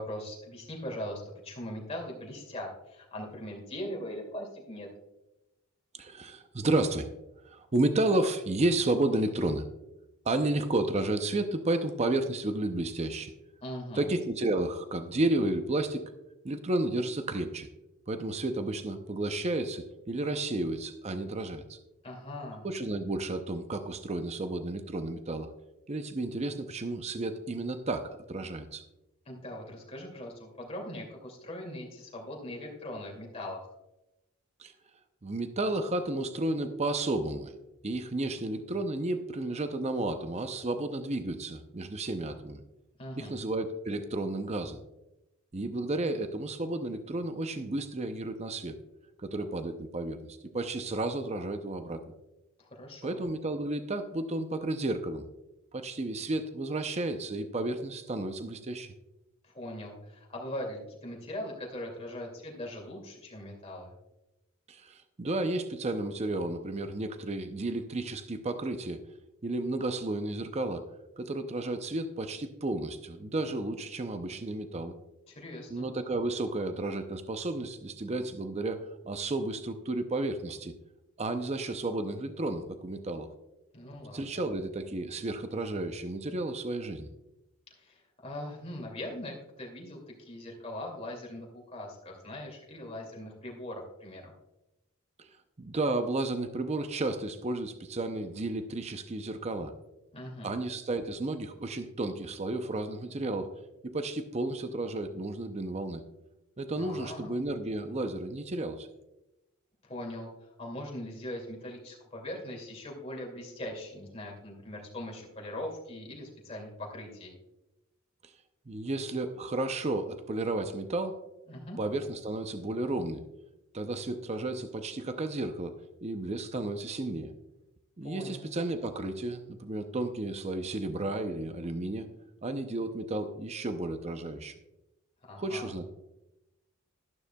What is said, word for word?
Вопрос. Объясни, пожалуйста, почему металлы блестят, а, например, дерево или пластик нет? Здравствуй. У металлов есть свободные электроны. Они легко отражают свет, и поэтому поверхность выглядит блестящей. В Мгм. таких материалах, как дерево или пластик, электроны держатся крепче. Поэтому свет обычно поглощается или рассеивается, а не отражается. Ага. Хочешь знать больше о том, как устроены свободные электроны металла? Или тебе интересно, почему свет именно так отражается? Да, вот расскажи, пожалуйста, поподробнее, как устроены эти свободные электроны в металлах. В металлах атомы устроены по-особому, и их внешние электроны не принадлежат одному атому, а свободно двигаются между всеми атомами. Их Мгм. называют электронным газом. И благодаря этому свободные электроны очень быстро реагируют на свет, который падает на поверхность, и почти сразу отражают его обратно. Хорошо. Поэтому металл выглядит так, будто он покрыт зеркалом. Почти весь свет возвращается, и поверхность становится блестящей. Понял. А бывают ли какие-то материалы, которые отражают свет даже лучше, чем металлы? Да, есть специальные материалы, например, некоторые диэлектрические покрытия или многослойные зеркала, которые отражают свет почти полностью, даже лучше, чем обычные металлы. Но Интересно. такая высокая отражательная способность достигается благодаря особой структуре поверхности, а не за счет свободных электронов, как у металлов. Ну ладно. Встречал ли ты такие сверхотражающие материалы в своей жизни? А, ну, наверное, я как-то видел такие зеркала в лазерных указках, знаешь, или лазерных приборах, к примеру. Да, в лазерных приборах часто используют специальные диэлектрические зеркала. Мгм. Они состоят из многих очень тонких слоев разных материалов и почти полностью отражают нужную длину волны. Это нужно, Ага. чтобы энергия лазера не терялась. Понял. А можно ли сделать металлическую поверхность еще более блестящей? Не знаю, там, например, с помощью полировки или специальных покрытий. Если хорошо отполировать металл, Мгм. поверхность становится более ровной. Тогда свет отражается почти как от зеркала, и блеск становится сильнее. Есть и Понял. специальные покрытия, например, тонкие слои серебра или алюминия. Они делают металл еще более отражающим. Хочешь Ага. узнать,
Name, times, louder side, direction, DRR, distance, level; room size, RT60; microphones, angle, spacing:
voice 1, 0.0-4.9 13.6-14.0 22.0-22.7 29.3-33.7 43.0-43.3 52.6-53.3 59.4-63.9 75.3-75.9 83.7-84.4 87.7-94.3 100.1-100.5 106.8-107.3 109.8-110.3 110.6-117.3 121.5-121.8 128.0-128.5 135.2-135.7, left 1 dB, 30° left, -1 dB, 2.4 m, -41 dB
voice 2, 6.0-7.1 7.4-9.7 10.2-13.3 13.9-16.0 16.4-17.7 18.1-21.8 22.6-25.5 25.9-28.8 34.6-34.7 35.2-37.5 37.8-42.6 43.2-44.8 45.5-48.8 49.2-52.0 53.0-55.2 55.7-58.9 64.7-69.0 69.4-70.8 71.2-74.9 75.7-80.7 81.2-83.3 84.1-87.1 95.6-99.7 100.4-103.5 103.8-106.0 106.6-108.9 118.7-121.2 121.8-123.2 123.7-127.3 128.0-132.1 132.4-134.5 135.4-135.8, right 2 dB, 30° right, 8 dB, 0.6 m, -32 dB
12.5 x 11.5 x 2.3 m, 0.95 s
head